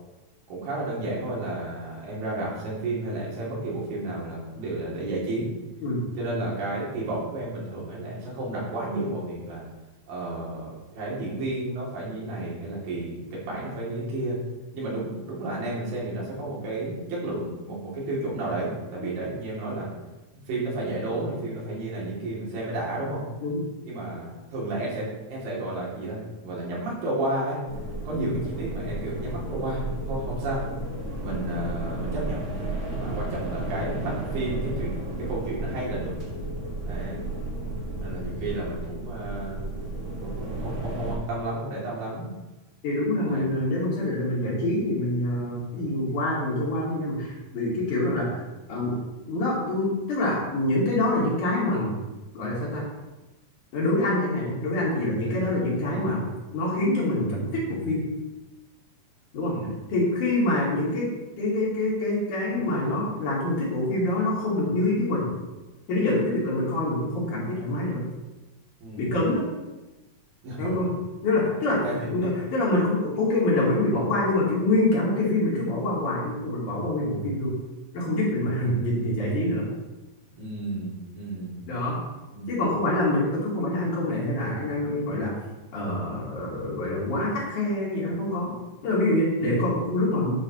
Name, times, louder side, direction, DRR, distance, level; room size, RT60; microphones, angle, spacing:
voice 1, 0.5-5.5 6.2-9.6 10.1-14.4 14.7-19.9 20.3-23.2 23.8-27.6 28.0-30.7 31.2-32.5 32.9-36.1 36.9-37.2 38.0-39.7 40.2-42.3 43.3-43.5 55.2-55.4 55.9-56.1 59.5-59.7 68.8-69.2 70.4-70.8 71.8-72.3 78.6-78.8 80.4-81.6 82.3-82.6 89.4-89.6, right 2 dB, 85° right, -5 dB, 4.5 m, -32 dB
sound 1, 27.7-41.2, right 1 dB, 30° right, 1.5 m, -33 dB
voice 2, 42.8-48.4 48.7-49.0 49.2-51.9 52.3-52.9 53.7-56.2 56.5-58.0 59.3-59.5 59.9-61.1 61.4-65.3 65.9-68.1 69.0-69.4 70.6-70.9 71.2-71.8 72.1-77.6 77.9-79.7 81.7-82.0 82.5-85.4 85.7-88.5 88.8-90.3, left 1 dB, 65° left, -5 dB, 4.1 m, -25 dB
10.5 x 5.9 x 4.2 m, 1.1 s
omnidirectional pair, 3.9 m